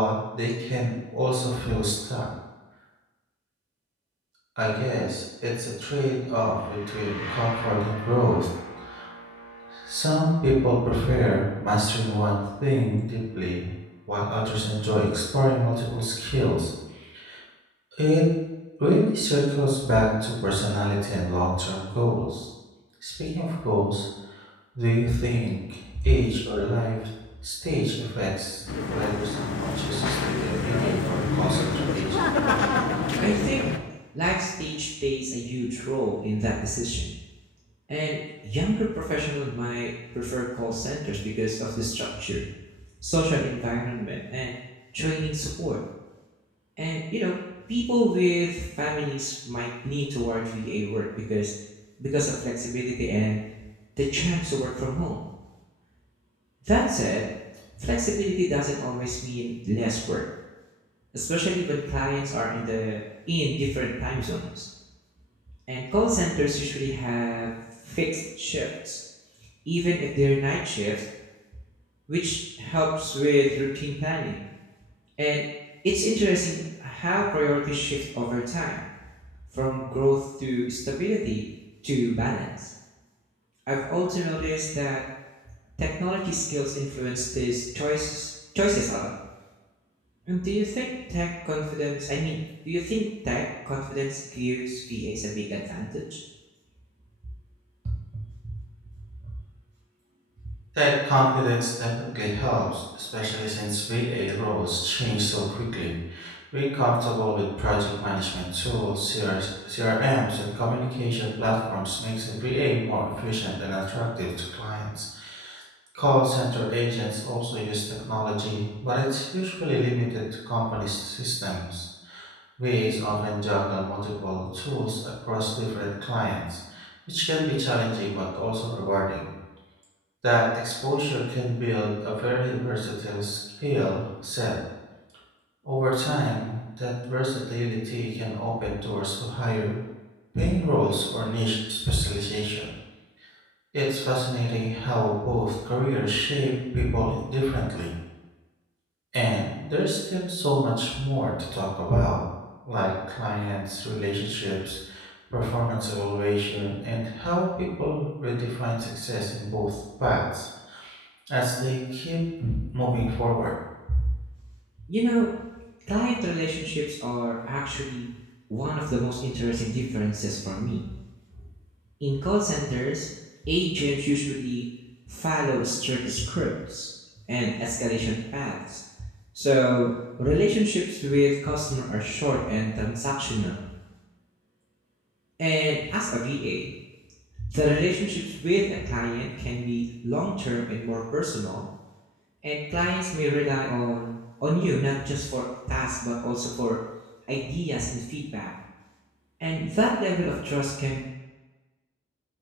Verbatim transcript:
but they can also feel stuck. I guess it's a trade off between comfort and growth. Some people prefer mastering one thing deeply, while others enjoy exploring multiple skills. It really circles back to personality and long term goals. Speaking of goals, do you think age or life stage affects whether someone chooses to stay obedient or concentrate? I think life stage plays a huge role in that decision. And younger professionals might prefer call centers because of the structure, social environment, and training support. And you know, people with families might lean toward V A work because because of flexibility and the chance to work from home. That said, flexibility doesn't always mean less work, especially when clients are in the in different time zones. And call centers usually have fixed shifts, even if they're night shifts, which helps with routine planning. And it's interesting how priorities shift over time, from growth to stability to balance. I've also noticed that technology skills influence these choices choices a lot. And do you think tech confidence, I mean, do you think tech confidence gives V As a big advantage? That confidence definitely helps, especially since V A roles change so quickly. Being comfortable with project management tools, C R C R Ms, and communication platforms makes a V A more efficient and attractive to clients. Call center agents also use technology, but it's usually limited to company systems. V As often juggle multiple tools across different clients, which can be challenging but also rewarding. That exposure can build a very versatile skill set. Over time, that versatility can open doors to higher paying roles or niche specialization. It's fascinating how both careers shape people differently. And there's still so much more to talk about, like clients, relationships, performance evaluation, and how people redefine success in both paths as they keep moving forward. You know, client relationships are actually one of the most interesting differences for me. In call centers, agents usually follow strict scripts and escalation paths. So, relationships with customer are short and transactional. And as a V A, the relationships with a client can be long term and more personal, and clients may rely on, on you not just for tasks but also for ideas and feedback. And that level of trust can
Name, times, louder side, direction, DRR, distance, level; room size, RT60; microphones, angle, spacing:
voice 1, 0.0-2.2 4.6-8.5 8.8-9.1 9.7-13.7 14.1-17.4 17.9-18.2 18.8-22.5 23.0-24.5 24.7-27.1 27.4-28.6 28.9-32.2 100.7-115.6 115.9-129.2 130.2-134.5 135.6-139.8 140.3-142.7 143.7-147.9 149.1-152.2 152.7-163.6, equal, 65° right, -4 dB, 1.4 m, -26 dB
sound 1, 6.3-13.9, equal, 35° left, 0.8 m, -41 dB
sound 2, 28.7-33.8, left 4 dB, 75° left, 0.3 m, -26 dB
voice 2, 33.2-33.7 34.1-37.1 37.9-42.5 43.0-44.5 44.9-45.8 46.8-47.3 47.7-51.5 52.0-53.4 54.0-55.2 56.6-57.3 57.8-60.2 61.1-63.0 63.3-64.7 65.7-67.5 67.8-69.0 69.7-71.1 72.1-74.4 75.2-75.4 75.8-78.8 79.5-81.5 81.8-82.7 83.7-85.0 85.8-88.3 88.5-89.1 90.3-92.4 92.6-96.2 97.8-98.6 99.2-99.3 163.9-164.0 164.9-165.3 165.9-168.1 168.5-170.8 172.0-173.1 173.4-174.7 175.1-176.9 177.3-178.8 179.3-179.9 180.2-183.6 185.4-186.7 187.4-191.7 192.4-196.8 197.3-198.5 199.4-201.0, equal, 35° right, -3 dB, 0.4 m, -27 dB
4.9 x 2.1 x 4.5 m, 1.1 s
head